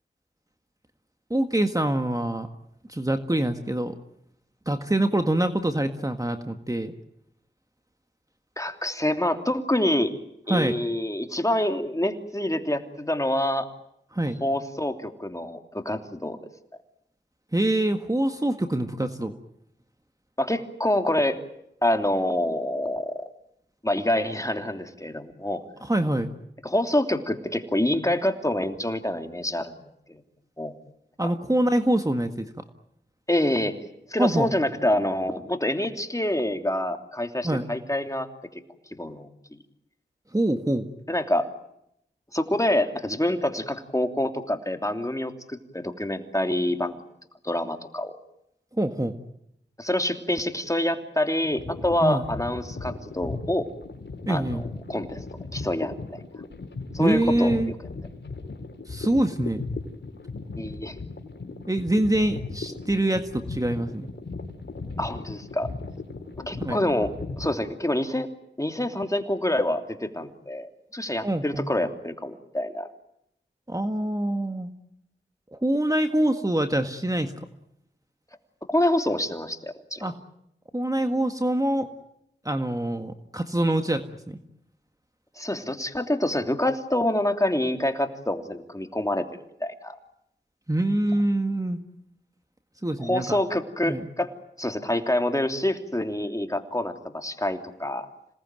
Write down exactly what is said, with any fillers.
OK さんは、ちょっとざっくりなんですけど、学生の頃どんなことをされてたのかなと思って、学生、まあ特にはい、い一番熱入れてやってたのははい。放送局の部活動ですね。へえ、放送局の部活動。まあ結構これ、あのーまあ意外なあれなんですけれども、はいはい。なんか放送局って結構委員会活動の延長みたいなイメージあるんですけれども、あの、校内放送のやつですか？ええですけどそうじゃはは。なくて、あの、もっと エヌエイチケー が開催してるはい。大会があって結構規模の大きい。ほうほう。で、なんか、そこで、なんか自分たち各高校とかで番組を作ってドキュメンタリー番組とかドラマとかを、ほうほそれを出品して競い合ったり、あとう。はアはナウンス活動を、い。えあの、え。コンテストで競い合うみたいな。そういうことをよくやっええ、てる。すごいですね。いいえ。え、全然知ってるやつと違いますね。あ、本当ですか。結構ではい。も、そうですね。結構にせん、にせん、さんぜん校くらいは出てたので、そしたらやってるとこほうほう。ろはやってるかもみたいな。ああ、校内放送はじゃあしてないですか？校内放送もしてましたよ、もちろん。あ、校内放送も、あのー活動のうちだったんですね。そうです。どっちかというと、それ部活動の中に委員会活動も全部組み込まれてるみたいな。うーん。すごいですね。放送なんか、はい。局が、そうですね、大会も出るし、普通に学校の例えば司会とか、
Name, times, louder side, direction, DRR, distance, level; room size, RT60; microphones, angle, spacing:
voice 1, 1.3-2.5 2.9-4.0 4.7-6.9 10.5-10.8 14.1-14.4 17.5-19.3 25.8-26.3 31.2-32.5 34.2-34.5 37.4-37.7 40.3-40.9 48.8-49.1 52.0-52.3 54.3-54.6 57.0-57.7 58.9-59.6 61.7-64.1 66.6-66.8 71.2-71.7 73.7-74.7 75.5-77.3 80.0-80.1 80.7-81.9 82.5-84.4 90.7-91.8 92.8-93.4 93.9-94.1, right 1 dB, 20° right, 6 dB, 1.8 m, -25 dB
voice 2, 8.6-10.1 10.5-13.7 14.4-16.5 20.4-21.4 21.8-23.2 23.8-25.6 26.6-29.7 30.1-30.2 30.6-30.7 31.2-31.3 33.3-33.7 34.1-38.3 39.0-39.3 41.1-41.5 42.3-47.0 47.4-48.2 49.8-53.7 54.3-54.6 54.9-55.2 55.5-56.2 56.9-57.7 60.6-60.9 65.0-65.7 66.5-67.1 67.4-68.3 68.6-72.9 78.7-80.1 85.4-89.2 89.6-90.0 93.0-94.3 94.6-98.1, left 1 dB, 15° left, 5 dB, 3.0 m, -26 dB
sound 1, 51.4-67.6, left 3 dB, 75° left, 3.3 m, -37 dB
27.0 x 19.0 x 9.2 m, 0.78 s
cardioid pair, 40°, 19 cm